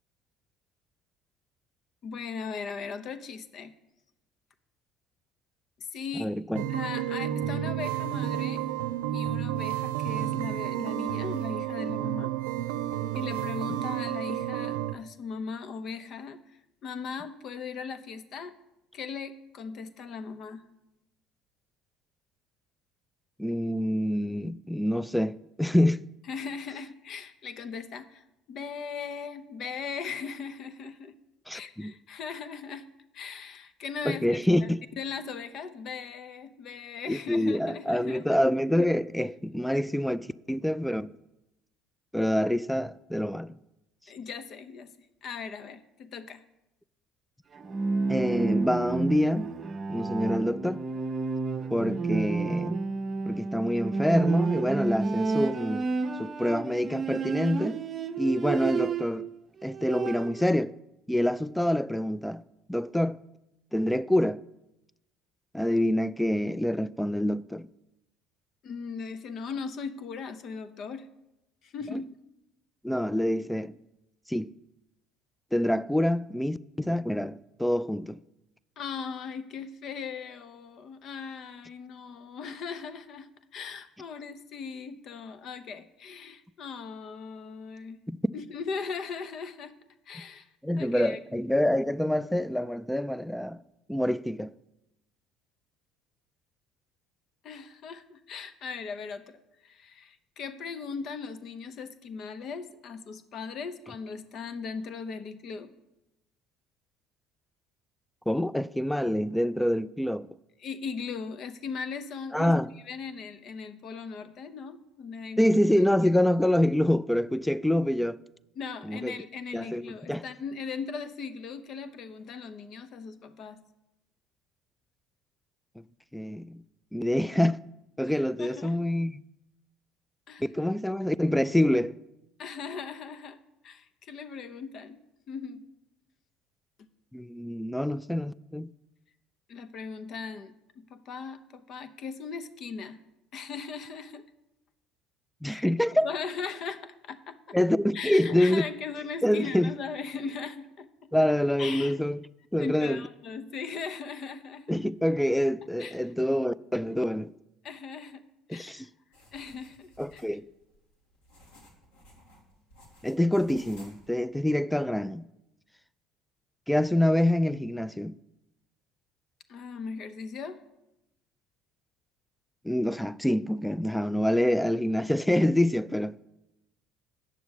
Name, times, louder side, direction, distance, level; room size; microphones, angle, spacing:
voice 1, 2.0-3.7 5.8-6.3 6.7-8.7 9.0-12.4 13.1-18.6 18.9-20.6 26.3-31.2 31.5-32.9 33.1-38.4 44.1-44.9 45.2-46.4 68.6-71.1 71.6-72.1 78.8-88.0 88.3-89.7 90.1-90.5 90.8-91.2 97.4-105.7 110.6-112.5 112.9-115.4 116.0-116.1 118.6-123.6 128.4-128.8 130.3-130.4 132.4-133.4 133.6-135.6 136.8-136.9 139.5-143.0 143.3-144.3 145.5-145.6 146.0-147.6 147.9-150.9 151.6-152.0 152.6-154.8 155.8-156.0 157.6-158.2 158.5-158.9 159.3-160.2 169.5-170.6, left 5 dB, 55° left, 0.7 m, -38 dB
voice 2, 6.2-6.6 23.4-26.0 31.5-31.9 34.0-34.8 37.1-41.1 42.1-43.6 48.1-49.5 49.9-50.8 51.7-52.8 53.3-55.9 56.2-57.8 58.2-59.3 59.6-60.7 61.1-62.4 62.7-63.2 63.7-64.4 65.5-67.7 71.9-72.0 72.8-73.7 74.3-74.5 75.5-78.2 88.1-88.2 90.6-93.6 93.9-94.5 108.3-110.3 112.3-112.7 115.4-118.2 118.8-119.2 119.5-120.2 125.8-125.9 126.1-126.6 126.9-127.6 128.0-129.2 130.4-131.9 137.1-138.7 145.4-146.1 147.5-148.6 149.2-149.7 151.1-152.2 152.5-153.0 154.7-157.3 158.5-158.9 160.0-160.4 163.0-165.3 166.7-168.1 172.6-176.2, left 1 dB, 5° left, 0.4 m, -26 dB
sound 1, 6.5-14.9, right 12 dB, 80° right, 0.4 m, -31 dB
Bowed string instrument, 47.5-59.3 59.6-60.4, right 4 dB, 40° right, 0.6 m, -30 dB
sound 2, 159.1-164.3, left 1 dB, 85° left, 2.1 m, -56 dB
9.1 x 7.1 x 6.4 m
hypercardioid pair, 65°, 0 cm